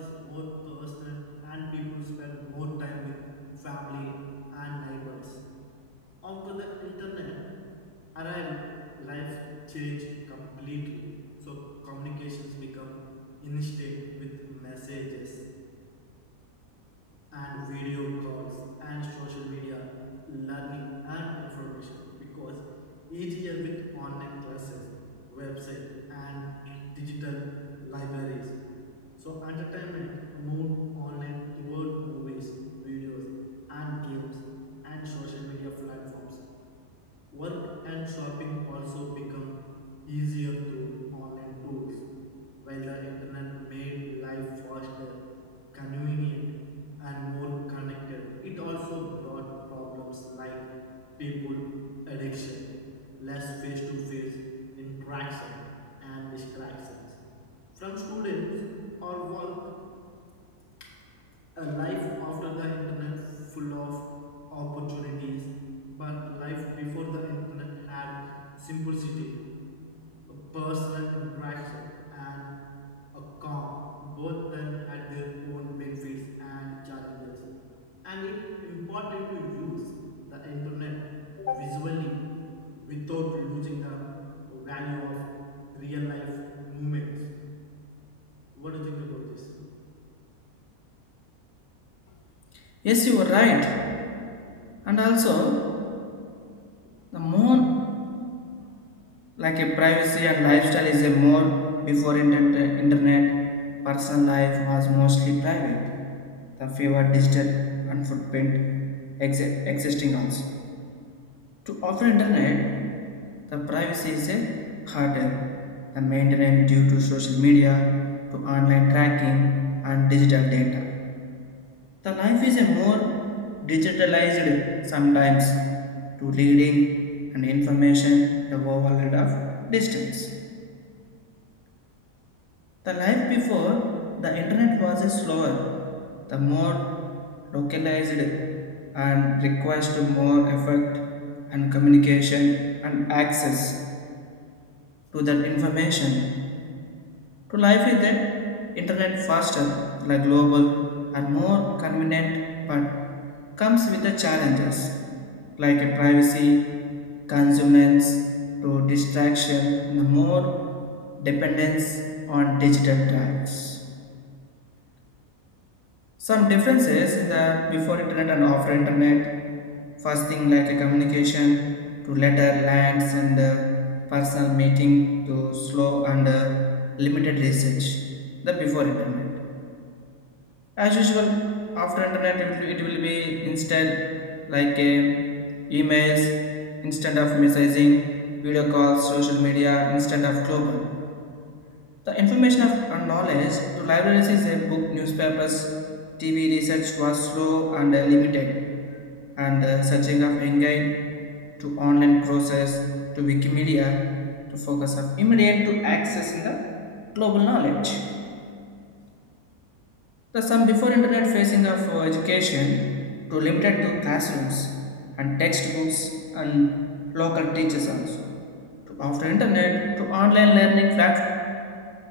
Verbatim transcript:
more personal and people spend more time with family and neighbors. After the internet arrived, life changed completely. So communications become instant with messages and video calls and social media, learning and information, because easier with online classes, website and digital libraries. So entertainment moved online toward movies, videos and games and social media platforms. Work and shopping also become easier through online tools, while the internet made life faster, convenient and more connected. It also brought problems like people addiction, less face-to-face interaction and distractions. From students or work, a life after the internet full of opportunities, but life before the internet had simplicity, a personal interaction and a calm, both then had their own benefits and challenges. And it's important to use the internet visually without losing the value of real life moments. What do you think about this? Yes, you are right. And also, the more like a privacy and lifestyle is a more before inter- internet, personal life was mostly private. The fewer digital and footprint exi- existing also. To offer internet, the privacy is a harder. The maintenance due to social media, to online tracking and digital data. The life is a more digitalized sometimes to reading and information the overload of distance. The life before the internet was a slower, the more localized and requires to more effort and communication and access to that information. To life is that internet faster, like global and more convenient, but comes with the challenges like a privacy, consumers to distraction, and the more dependence on digital drives. Some differences in the before internet and after internet. First thing like a communication to letter, lands and uh, personal meeting to slow and uh, limited research. The before internet. As usual, after internet it will, it will be instant like a emails, instant of messaging, video calls, social media, instant of global. The information of and knowledge to libraries is a book, newspapers, T V research was slow and uh, limited, and uh, searching of engage to online courses to Wikimedia to focus of immediate to access in the global knowledge. The some before internet facing of uh, education to limited to classrooms and textbooks and local teachers also. To after internet to online learning platform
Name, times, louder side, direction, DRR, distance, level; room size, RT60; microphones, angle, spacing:
voice 1, 0.0-3.2 3.6-4.2 4.5-5.4 6.2-7.4 8.2-8.6 9.0-9.4 9.7-11.1 11.4-13.0 13.4-15.4 17.3-19.9 20.3-22.6 23.1-24.9 25.3-27.5 27.8-28.5 29.2-32.5 32.8-33.3 33.7-34.4 34.8-36.4 37.3-39.6 40.1-42.0 42.6-45.2 45.7-46.5 47.0-50.7 51.2-51.7 52.1-52.6 53.2-54.4 54.8-55.6 56.0-57.1 57.8-58.6 59.0-59.6 60.8-60.9 61.6-64.1 64.5-65.5 65.9-68.2 68.6-69.4 70.3-72.5 73.1-77.4 78.0-79.8 80.3-81.0 81.4-82.2 82.8-84.1 84.5-85.3 85.7-87.3 88.5-89.5, equal, 45° left, -6 dB, 1.9 m, -36 dB
voice 2, 92.8-93.8 94.8-95.7 97.1-97.9 99.4-103.4 103.8-105.9 106.6-108.8 109.2-110.5 111.7-112.8 113.5-114.6 114.9-115.4 115.9-120.9 122.0-123.2 123.6-125.7 126.2-126.9 127.3-130.3 132.8-133.9 134.2-135.7 136.3-136.9 137.5-138.6 138.9-140.9 141.5-143.8 145.1-146.3 147.5-148.3 148.8-150.8 151.1-153.0 153.6-154.9 155.6-156.7 157.3-158.2 158.6-160.6 161.2-162.0 162.3-163.8 166.2-169.3 170.0-171.7 172.0-176.7 177.0-178.0 178.4-179.3 180.8-181.5 181.7-184.0 184.5-185.2 185.7-186.3 186.8-188.1 188.4-190.9 192.1-195.7 196.2-198.6 199.4-201.0 201.6-202.9 203.1-204.1 204.5-206.6 207.1-208.0 210.3-213.0 213.3-214.7 215.2-216.8 217.1-218.3 218.9-221.2, left 3 dB, 65° left, 4 dB, 1.0 m, -21 dB
7.6 x 6.4 x 6.0 m, 2.4 s
omnidirectional pair, 1.5 m